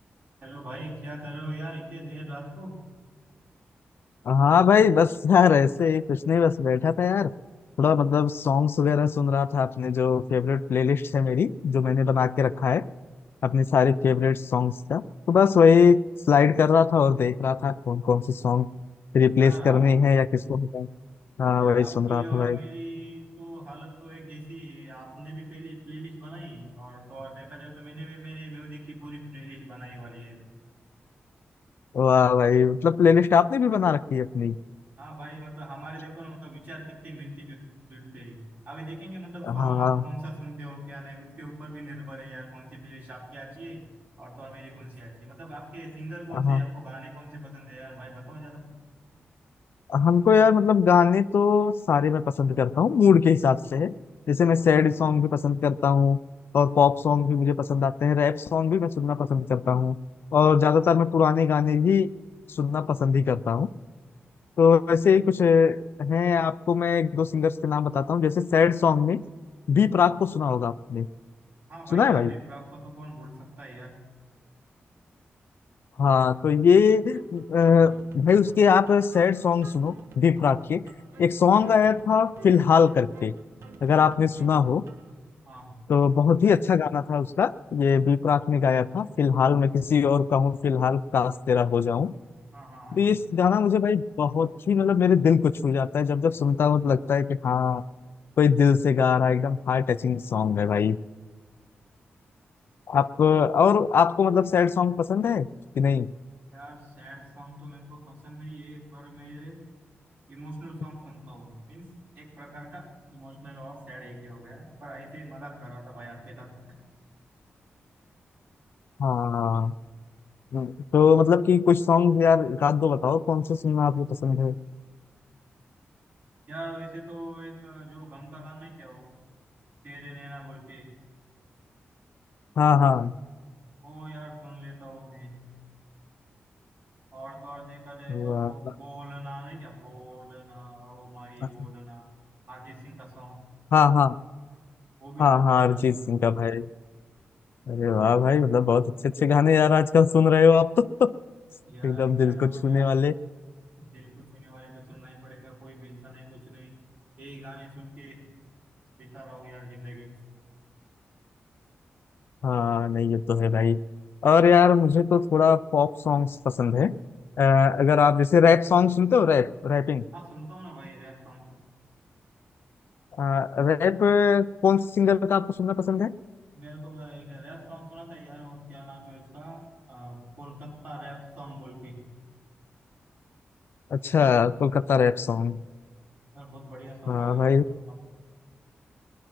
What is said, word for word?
Hello भाई, क्या कर रहे हो यार इतनी देर रात को। हाँ भाई, बस यार ऐसे ही कुछ नहीं, बस बैठा था यार। थोड़ा मतलब सॉन्ग्स वगैरह सुन रहा था, अपने जो फेवरेट प्लेलिस्ट है मेरी, जो मैंने बना के रखा है अपनी सारी फेवरेट सॉन्ग्स का। तो बस वही स्लाइड कर रहा था और देख रहा था कौन कौन से सॉन्ग रिप्लेस हाँ करने हैं या किसको हटाना। हाँ, वही सुन आपकी रहा था और भाई। मेरी तो हालत तो एक जैसी ही है। आपने भी पहले प्लेलिस्ट बनाई और तो और देखा जाए तो मैंने भी मेरे म्यूजिक की पूरी प्लेलिस्ट बनाई वाली है। वाह भाई, मतलब प्लेलिस्ट आपने भी बना रखी है अपनी? हाँ भाई, मतलब हमारे देखो ना, मतलब विचार कितने मिलते जुल- जुलते हैं। अभी देखेंगे मतलब सॉन्ग आप कौन हाँ सा सुनते हो क्या नहीं, उसके ऊपर भी निर्भर है यार कौन सी प्लेलिस्ट आपकी अच्छी है और तो और मेरी कौन सी अच्छी है। मतलब आपके सिंगर कौन से हैं, हाँ, आपको गाने कौन से पसंद है यार भाई, बताओ जरा। हमको यार मतलब गाने तो सारे मैं पसंद करता हूँ, मूड के हिसाब से है। जैसे मैं सैड सॉन्ग भी पसंद करता हूँ, और पॉप सॉन्ग भी मुझे पसंद आते हैं, रैप सॉन्ग भी मैं सुनना पसंद करता हूँ। और ज्यादातर मैं पुराने गाने ही सुनना पसंद ही करता हूँ। तो वैसे ही कुछ हैं, आपको मैं एक दो सिंगर्स के नाम बताता हूँ। जैसे सैड सॉन्ग में बी प्राक को सुना होगा आपने? हाँ भाई सुना है यार, भाई? बी प्राक को तो कौन भूल सकता है यार। हाँ, तो ये अ, भाई उसके आप सैड सॉन्ग सुनो दीप राग के। एक सॉन्ग आया था फिलहाल करके, अगर आपने सुना हो हाँ तो बहुत ही अच्छा गाना था उसका। ये बी प्राक ने गाया था, फिलहाल मैं किसी और का हूँ, फिलहाल काश तेरा हो जाऊं। हाँ हाँ तो हाँ। ये गाना मुझे भाई बहुत ही मतलब मेरे दिल को छू जाता है। जब जब सुनता हूँ तो लगता है कि हाँ, कोई दिल से गा रहा है, एकदम हार्ट टचिंग सॉन्ग है भाई। आप और आपको मतलब सैड सॉन्ग पसंद है कि नहीं? यार सैड सॉन्ग तो मेरे को पसंद नहीं है, पर मैं इमोशनल सॉन्ग सुनता हूँ। मीन्स एक प्रकार का इमोशनल और सैड एक ही हो गया, पर ऐसे ही मजाक कर रहा था भाई आपके साथ। हाँ, तो मतलब कि कुछ सॉन्ग यार एक आध दो बताओ, कौन से सुनना आपको पसंद है? यार वैसे तो एक जो गम का गाना है क्या वो, तेरे नैना बोल के, हाँ हाँ। वो यार सुन लेता हूँ मैं। और तो और देखा जाए तो वाह। बोलना नहीं क्या, बोलना ओ माही बोलना, अरिजीत सिंह का सॉन्ग, हाँ हाँ वो भी हाँ सुनता हाँ, हूँ मैं। अरिजीत सिंह का भाई। अरे वाह भाई, मतलब बहुत अच्छे अच्छे गाने यार आजकल सुन रहे हो आप तो यार एकदम दिल क्या को करूँ छूने यार, वाले। दिल को छूने वाले तो सुनना ही पड़ेगा, कोई मिलता नहीं कुछ नहीं, यही गाने सुन के बीता रहो यार जिंदगी। हाँ नहीं, ये तो है भाई। और यार मुझे तो थोड़ा पॉप सॉन्ग्स पसंद है। अ, अगर आप जैसे रैप सॉन्ग सुनते हो, रैप रैपिंग, हाँ सुनता हूँ ना भाई रैप सॉन्ग। रैप कौन से सिंगर का आपको सुनना पसंद है? मेरे को वो एक रैप सॉन्ग सुना था यार, वो क्या नाम है उसका, अ, कोलकाता रैप सॉन्ग बोल के। अच्छा, कोलकाता रैप सॉन्ग। यार बहुत बढ़िया सॉन्ग है हाँ भाई भाई। उसका तो।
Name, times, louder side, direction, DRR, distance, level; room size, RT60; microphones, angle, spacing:
voice 1, 0.4-2.8 19.4-19.9 21.6-30.4 35.0-43.9 44.2-48.7 54.5-54.9 71.7-74.0 85.5-85.8 92.5-93.1 106.5-109.6 110.3-116.6 126.5-129.1 129.8-130.9 133.8-135.4 137.1-142.1 142.5-143.4 145.0-145.9 151.7-153.1 153.8-156.7 157.2-158.2 159.0-160.2 170.1-171.6 176.5-182.0 186.3-187.5 187.9-188.0, right 1 dB, 40° right, -4 dB, 5.3 m, -42 dB
voice 2, 4.3-7.3 7.8-12.8 13.4-16.0 16.3-18.7 19.1-20.9 21.4-22.6 31.9-34.6 39.4-40.0 46.3-46.6 49.9-53.9 54.3-56.2 56.5-60.0 60.3-62.1 62.5-63.7 64.6-69.2 69.7-71.1 71.9-72.3 76.0-80.8 81.2-83.3 83.8-84.8 85.9-92.1 92.9-97.8 98.4-101.0 102.9-105.5 105.8-106.1 119.0-119.7 120.5-124.6 132.6-133.1 138.1-138.5 143.7-144.2 145.2-146.7 147.7-151.1 151.8-153.1 162.4-163.8 164.2-166.9 167.4-170.1 173.2-176.1 183.9-185.6 187.1-187.6, left 6 dB, 65° left, 16 dB, 0.4 m, -21 dB
sound 1, 77.1-85.1, right 3 dB, 70° right, 1.5 m, -49 dB
20.5 x 11.5 x 6.1 m, 1.5 s
wide cardioid pair, 155°, 4 cm